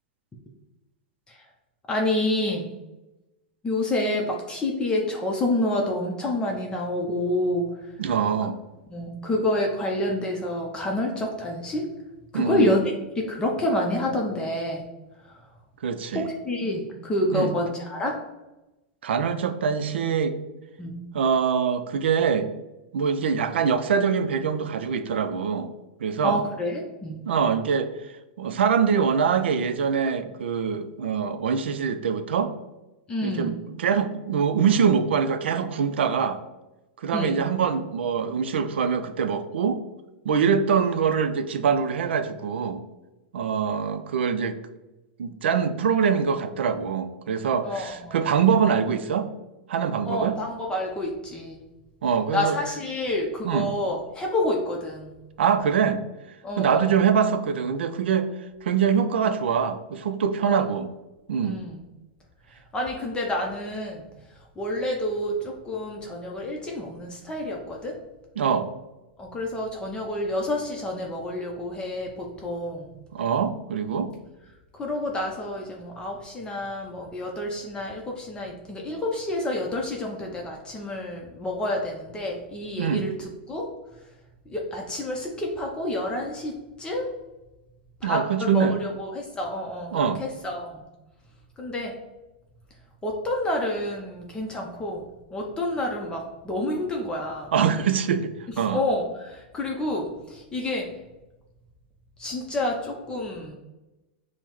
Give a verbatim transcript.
아니, 요새 막 티비에 저속노화도 엄청 많이 나오고, 막, 아, 어, 그거에 관련돼서 간헐적 단식? 음, 그걸 음, 연예인들이 그렇게 많이 하던데, 그렇지. 혹시 그거 음, 뭔지 알아? 간헐적 단식, 응. 어, 그게, 뭐, 이게 약간 역사적인 배경도 가지고 있더라고. 아, 그래서, 그래? 응. 어, 이게, 뭐 사람들이 워낙에 예전에 그, 어, 원시시대 때부터 이렇게 응, 계속 어, 음식을 못 구하니까 계속 굶다가, 그 다음에 이제 응, 한번 뭐 음식을 구하면 그때 먹고, 뭐 이랬던 거를 이제 기반으로 해가지고, 어, 그걸 이제 짠 프로그램인 것 같더라고. 그래서 어, 그 어, 방법은 알고 있어? 하는 어, 방법을? 방법 알고 있지. 어, 나 그래서, 사실 음, 그거 해보고 있거든. 아, 그래. 어, 나도 좀 어, 해봤었거든. 근데 그게 굉장히 효과가 좋아. 속도 응, 편하고. 음, 응. 아니, 근데 나는 원래도 조금 저녁을 일찍 먹는 스타일이었거든? 어, 어, 그래서 저녁을 여섯 시 전에 먹으려고 해, 보통. 어, 그리고, 그러고 나서 이제 뭐 아홉 시나 뭐 여덟 시나 일곱 시나, 그러니까 일곱 시에서 여덟 시 정도에 내가 아침을 먹어야 되는데, 이 음, 얘기를 듣고 여- 아침을 스킵하고 열한 시쯤 어, 그거 밥을 좋네. 먹으려고 했어. 어, 어, 그렇게 어, 했어. 근데 어떤 날은 괜찮고, 어떤 날은 막 너무 힘든 거야. 아, 그렇지. 어, 어, 그리고 이게 진짜 조금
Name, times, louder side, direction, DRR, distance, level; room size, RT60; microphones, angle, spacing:
voice 1, 1.9-2.7 3.6-7.9 8.9-11.9 12.3-12.8 13.2-14.8 15.2-15.5 16.1-18.1 20.8-21.0 26.2-27.3 33.1-33.6 37.1-37.4 47.6-48.1 50.0-51.6 52.3-55.1 56.4-56.9 60.5-60.6 61.4-61.8 62.7-64.0 64.3-68.0 69.2-72.9 74.7-83.6 84.5-87.1 88.0-90.8 91.6-91.9 93.0-97.5 98.6-100.9 102.2-103.6, left 1 dB, 15° left, 0 dB, 0.5 m, -28 dB
voice 2, 8.0-8.6 12.3-12.7 15.8-16.3 17.3-17.5 19.0-20.4 21.1-22.5 22.9-25.7 26.0-26.4 27.3-27.9 28.4-32.5 33.2-36.4 37.0-39.8 40.2-42.8 43.3-44.6 45.2-49.3 49.7-50.4 52.0-52.6 53.4-53.7 55.4-56.0 56.6-58.3 58.6-60.9 61.3-61.6 68.4-68.7 73.1-74.1 82.8-83.1 88.0-88.8 89.9-90.2 97.5-98.8, right 6 dB, 85° right, 10 dB, 0.4 m, -24 dB
5.4 x 2.0 x 3.0 m, 1.0 s
hypercardioid pair, 130°, 6 cm